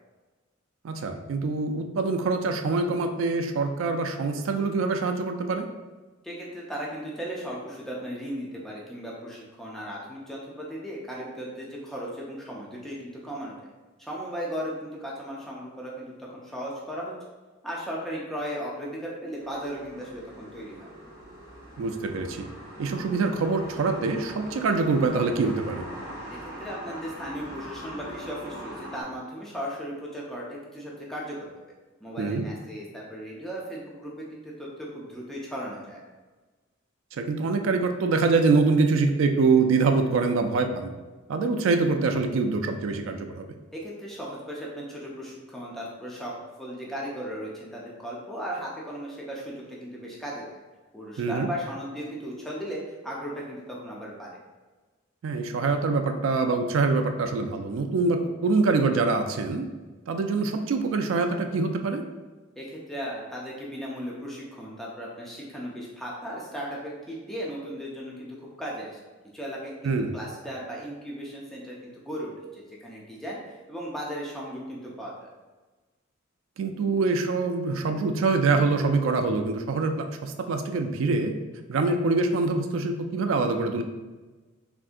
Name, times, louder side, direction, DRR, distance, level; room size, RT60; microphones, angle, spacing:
voice 1, 0.8-5.7 21.8-22.5 22.8-25.8 32.2-32.5 37.1-40.9 41.3-43.5 51.2-51.5 55.2-59.7 60.1-62.0 69.8-70.2 76.6-81.4 81.7-83.8, right 4 dB, 65° right, 6 dB, 0.3 m, -25 dB
voice 2, 6.2-13.7 14.0-17.2 17.6-20.9 26.3-31.4 32.0-36.0 43.7-50.5 50.9-54.4 62.6-69.0 69.3-73.4 73.7-75.3, equal, ahead, -5 dB, 0.5 m, -36 dB
sound 1, 19.4-29.0, equal, 20° right, 1.1 m, -41 dB
3.5 x 2.7 x 2.5 m, 1.2 s
head